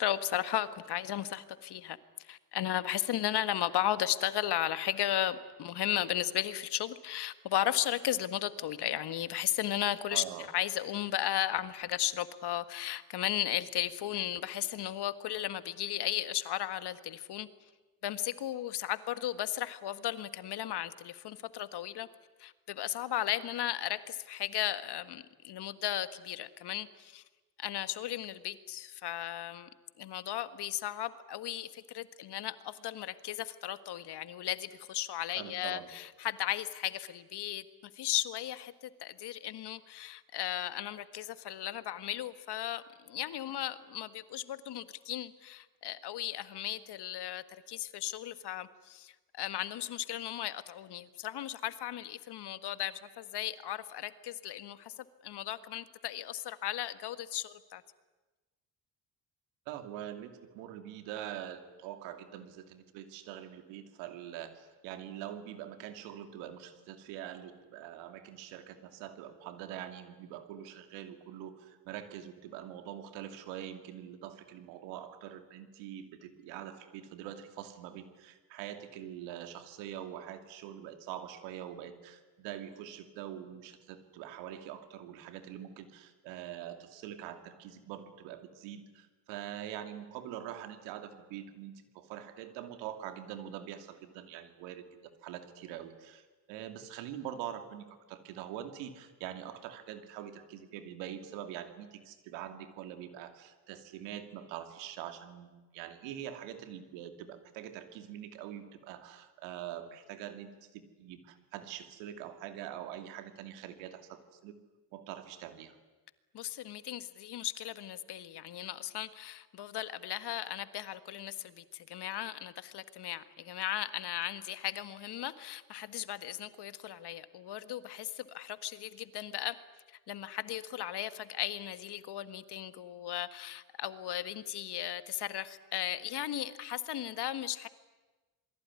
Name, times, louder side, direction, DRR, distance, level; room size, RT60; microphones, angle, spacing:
voice 1, 0.0-17.5 18.0-22.1 22.4-27.2 27.6-29.7 30.0-37.7 37.9-54.9 55.2-57.8 116.3-129.6 130.1-137.7, left 12 dB, 65° left, 12 dB, 1.7 m, -35 dB
voice 2, 10.1-10.5 35.4-35.9 59.7-114.5 114.9-115.8, right 11 dB, 80° right, 8 dB, 2.7 m, -44 dB
27.5 x 22.0 x 9.8 m, 1.2 s
hypercardioid pair, 50°, 44 cm